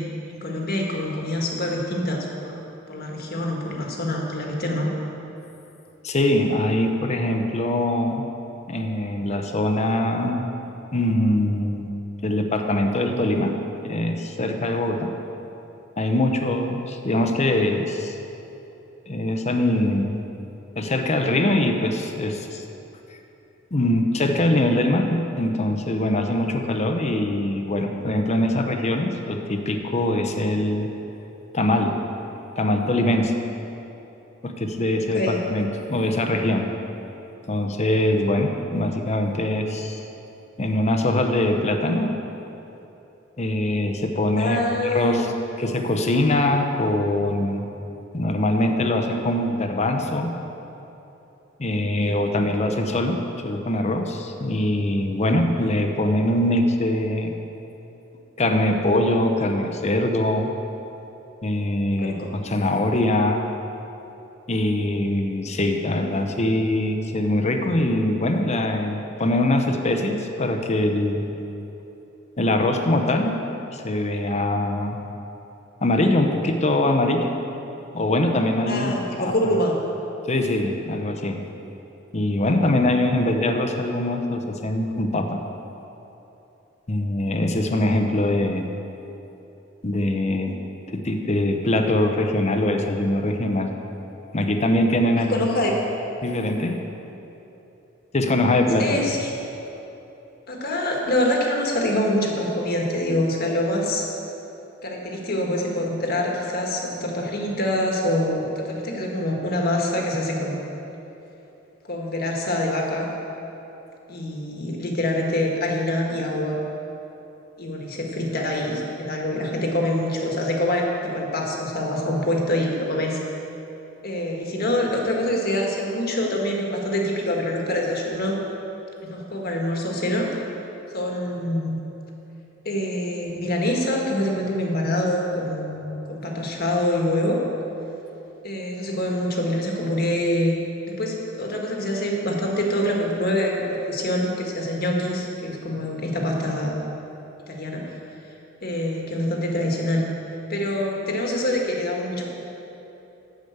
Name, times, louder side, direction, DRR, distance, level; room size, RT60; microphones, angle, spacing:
voice 1, 0.0-2.6 2.9-4.9 35.0-35.4 44.4-45.3 52.0-52.2 62.0-62.3 78.7-79.7 87.7-87.9 95.2-95.7 98.8-99.3 100.5-104.0 104.8-110.7 111.8-113.1 114.1-116.6 117.6-123.2 124.0-128.4 129.0-130.3 130.9-131.8 132.6-137.4 138.4-140.6 141.0-146.8 147.5-147.8 148.6-150.0 150.5-152.2, left 1 dB, 50° left, 0 dB, 1.6 m, -25 dB
voice 2, 6.0-8.2 8.7-10.5 10.9-11.9 12.2-13.5 13.8-15.1 16.0-18.2 19.1-20.2 20.8-22.6 23.7-30.9 31.5-32.0 32.6-33.3 34.4-36.7 37.5-40.0 40.6-42.1 43.4-45.3 45.6-47.6 48.1-50.3 51.6-57.4 58.4-60.5 61.4-63.5 64.5-71.4 72.4-73.4 73.7-75.0 75.8-77.3 77.9-79.5 80.3-81.4 82.1-85.4 86.9-88.7 89.8-93.7 94.3-95.4 96.2-96.8 98.1-99.1, left 1 dB, 35° left, 5 dB, 0.8 m, -23 dB
11.5 x 5.1 x 8.1 m, 3.0 s
head